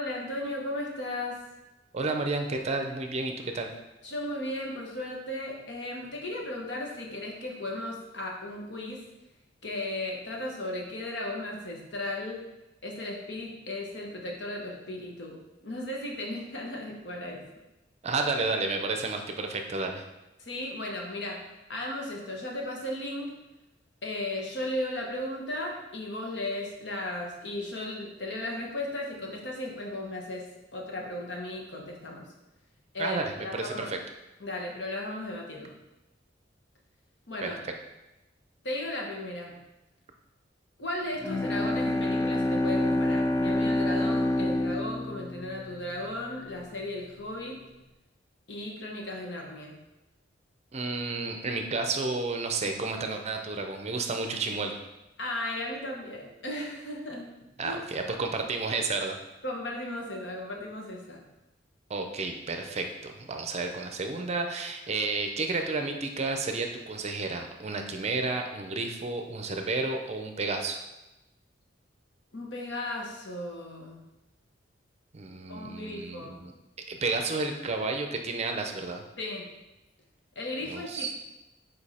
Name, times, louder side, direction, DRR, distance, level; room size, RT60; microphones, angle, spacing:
voice 1, 0.0-1.4 4.0-9.0 9.6-12.4 12.8-17.4 20.4-21.4 21.7-23.3 24.0-32.3 32.9-33.9 34.4-35.8 37.3-37.6 38.6-39.6 40.8-47.6 48.5-49.8 55.2-57.3 57.6-57.9 59.4-61.2 72.3-74.1 75.5-76.3 79.2-79.4 80.3-81.1, left 1 dB, 70° left, 0 dB, 1.1 m, -35 dB
voice 2, 1.9-3.7 18.0-20.0 33.0-34.0 37.4-37.5 50.7-54.8 57.6-59.2 61.9-70.8 75.1-76.5 76.9-79.0 80.6-81.1, right 3 dB, 35° right, 4 dB, 0.6 m, -31 dB
Bowed string instrument, 41.2-46.3, left 1 dB, 15° left, 0.3 m, -27 dB
5.1 x 4.5 x 4.2 m, 0.99 s
head